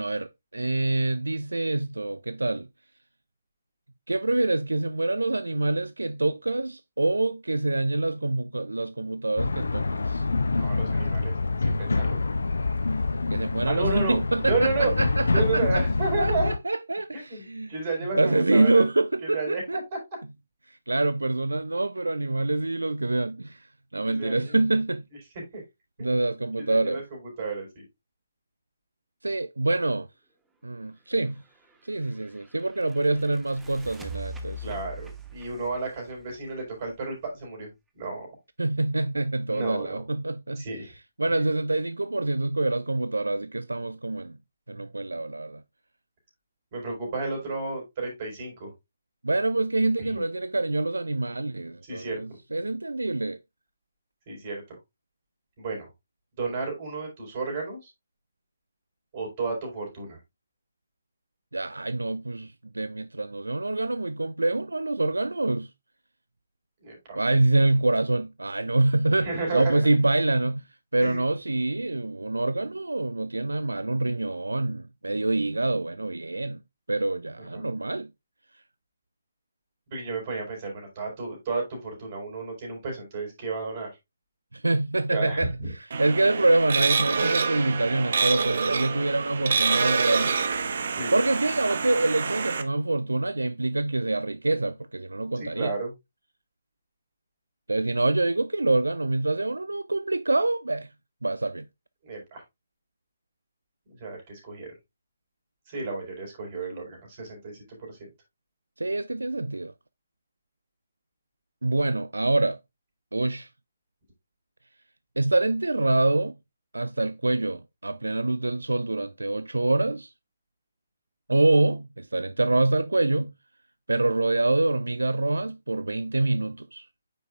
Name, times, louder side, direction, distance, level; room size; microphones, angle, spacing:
voice 1, 0.0-2.7 4.1-10.2 13.3-15.8 16.2-17.7 18.1-19.8 20.7-25.0 26.0-27.0 29.2-30.1 30.6-31.4 31.8-34.8 38.6-40.6 41.2-44.4 44.7-45.6 49.2-53.4 61.5-65.7 67.1-70.6 70.9-76.6 76.9-78.1 84.5-90.4 91.1-95.7 97.7-100.9 101.2-101.7 108.8-109.7 111.6-112.6 113.1-113.5 115.2-116.4 116.7-120.1 121.3-123.3 123.9-126.9, right 2 dB, 75° right, 0.4 m, -26 dB
under Leningradskiy bridge right-side near water, 9.4-16.6, left 3 dB, 65° left, 0.7 m, -26 dB
voice 2, 10.5-11.3 11.6-12.2 13.7-14.2 14.4-14.9 15.3-16.5 17.1-18.9 19.2-20.0 24.0-24.5 25.5-25.6 26.0-26.1 26.6-27.0 27.4-27.8 34.6-37.7 38.0-38.3 39.5-40.0 40.5-41.0 46.7-48.7 50.0-50.2 51.8-52.2 54.3-54.8 55.6-55.9 56.4-57.9 59.1-60.2 66.8-67.2 69.2-69.8 71.0-71.2 77.5-77.6 79.9-83.9 85.1-85.7 90.9-91.2 95.4-95.9 102.0-102.4 104.0-104.7 105.7-108.1, right 3 dB, 35° right, 4.6 m, -32 dB
sound 1, 31.4-37.2, right 1 dB, 5° right, 0.9 m, -42 dB
sound 2, 85.9-92.6, right 5 dB, 50° right, 1.0 m, -27 dB
9.3 x 5.5 x 2.4 m
figure-of-eight pair, 140°, 0 cm